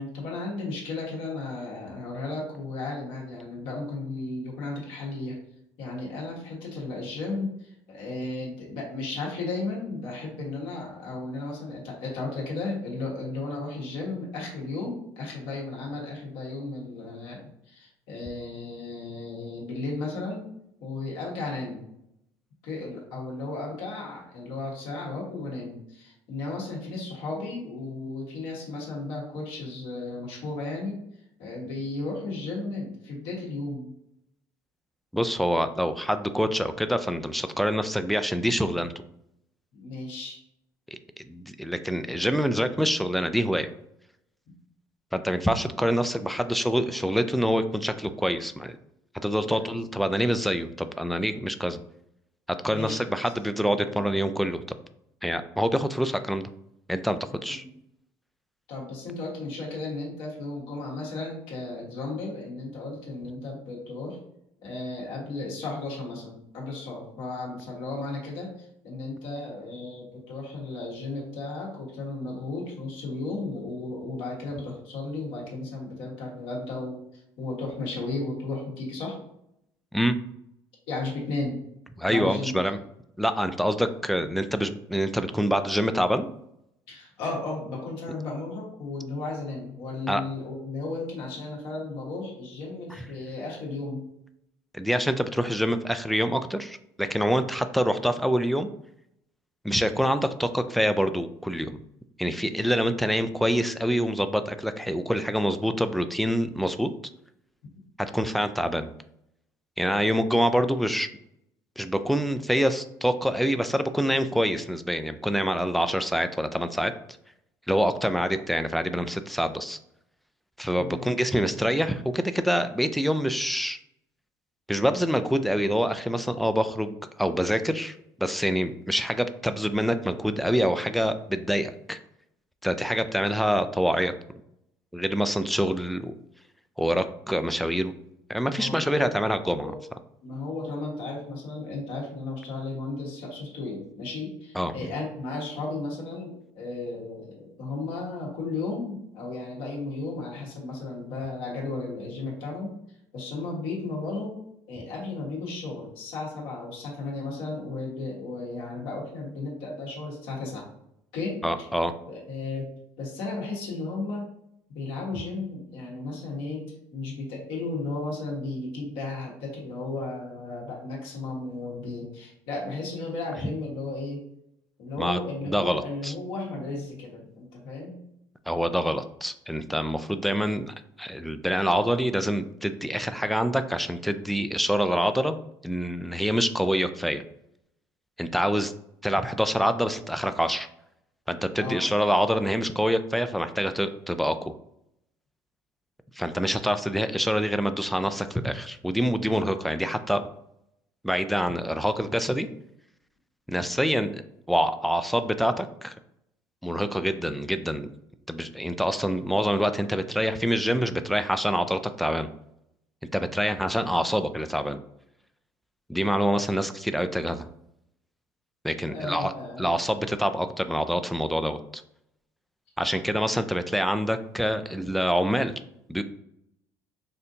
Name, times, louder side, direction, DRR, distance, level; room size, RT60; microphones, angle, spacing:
voice 1, 0.0-5.4 5.8-20.5 20.8-21.8 22.6-31.0 31.4-33.9 39.7-40.4 49.4-49.6 52.7-53.0 53.2-53.3 53.7-54.1 57.6-57.7 58.7-64.2 64.6-79.2 80.9-81.6 82.1-82.5 86.9-94.0 120.8-121.1 138.5-139.0 139.6-139.8 140.2-152.8 153.1-154.4 154.7-160.7 161.1-161.7 162.1-162.7 163.0-164.3 164.7-174.2 174.8-178.0 191.6-191.9 218.9-219.7, left 3 dB, 75° left, -3 dB, 1.3 m, -34 dB
voice 2, 35.1-38.9 40.9-43.7 45.1-48.8 49.2-51.8 52.6-54.6 55.2-56.5 56.9-57.6 79.9-80.2 82.0-82.8 83.2-86.3 90.1-90.2 93.0-93.1 94.7-98.7 99.6-101.8 102.2-106.9 108.0-108.9 109.8-111.1 111.8-116.9 117.7-119.8 120.6-123.8 124.7-132.0 132.6-134.1 134.9-136.1 136.8-137.9 138.3-139.7 144.6-144.7 161.4-161.9 175.0-175.2 175.5-176.1 178.5-185.4 185.6-187.2 188.2-188.7 189.0-190.7 191.3-194.5 196.2-200.2 201.0-202.5 203.5-204.2 204.5-205.9 206.6-207.9 208.3-212.3 213.1-214.8 215.9-217.5 218.6-219.3 219.6-221.8 222.8-225.5 225.9-226.0, equal, ahead, 9 dB, 0.3 m, -26 dB
4.2 x 2.6 x 2.7 m, 0.76 s
supercardioid pair, 85°, 9 cm